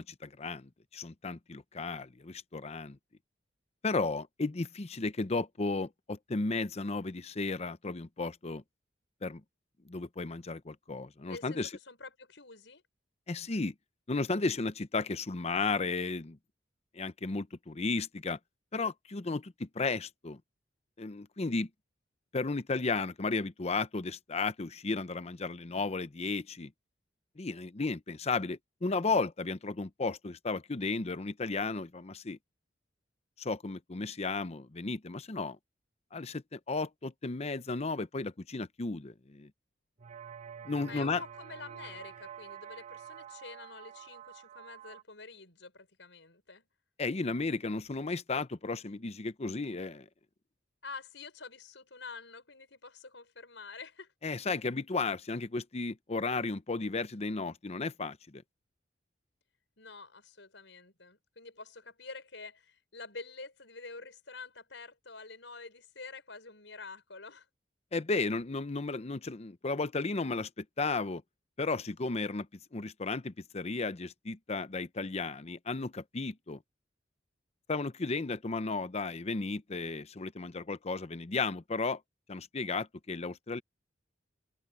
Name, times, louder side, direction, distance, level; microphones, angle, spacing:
voice 1, 0.0-3.0 3.8-8.6 9.2-9.4 9.8-11.7 13.3-13.7 14.1-16.4 16.9-18.4 18.7-20.4 21.0-21.7 22.3-26.7 27.4-32.4 33.4-35.6 36.1-39.5 40.6-41.2 47.0-50.0 54.2-58.4 67.9-71.2 71.6-72.5 72.7-76.6 77.7-82.0 82.3-83.6, left 3 dB, 35° left, 0.7 m, -34 dB
voice 2, 11.2-12.8 40.9-46.7 50.8-54.1 59.8-67.5, left 4 dB, 80° left, 6.3 m, -48 dB
sound 1, 40.0-45.0, right 9 dB, 45° right, 1.1 m, -48 dB
head